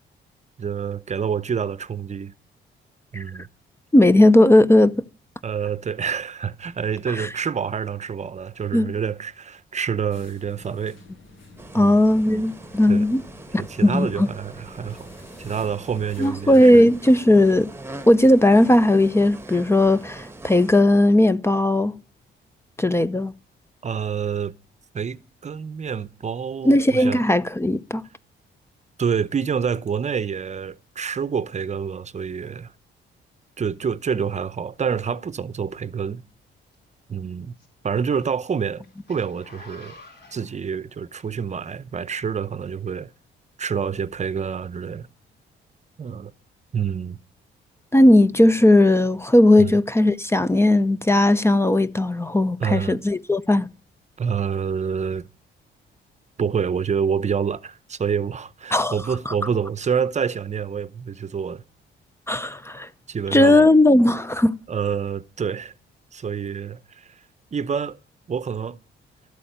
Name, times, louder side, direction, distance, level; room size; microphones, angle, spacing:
voice 1, 0.6-2.3 3.1-3.5 5.4-11.0 11.7-12.0 12.9-13.1 13.6-15.1 15.4-16.9 23.8-24.5 24.9-27.2 29.0-32.7 33.6-36.2 37.1-37.5 37.8-40.0 40.3-43.1 43.6-45.1 46.0-46.3 46.7-47.2 49.6-49.7 52.6-53.0 54.2-55.3 56.4-61.6 63.1-63.7 64.7-65.7 66.1-67.2 67.5-68.0 68.3-68.8, right 7 dB, 35° right, 0.8 m, -27 dB
voice 2, 3.9-5.0 7.2-7.3 8.7-8.9 11.7-13.2 13.5-14.3 16.2-17.7 18.1-22.0 22.8-23.3 26.6-28.0 47.9-53.7 58.7-59.0 59.3-59.4 62.3-62.9 63.3-64.6, left 1 dB, 15° left, 0.7 m, -17 dB
Quiet coffeeshop, 10.1-16.9, left 3 dB, 85° left, 6.8 m, -48 dB
sound 1, 11.6-20.8, right 2 dB, 10° right, 1.2 m, -42 dB
Zipper (clothing), 36.7-41.7 42.2-42.4, left 3 dB, 60° left, 5.1 m, -49 dB
13.0 x 8.2 x 9.2 m
cardioid pair, 90°, 20 cm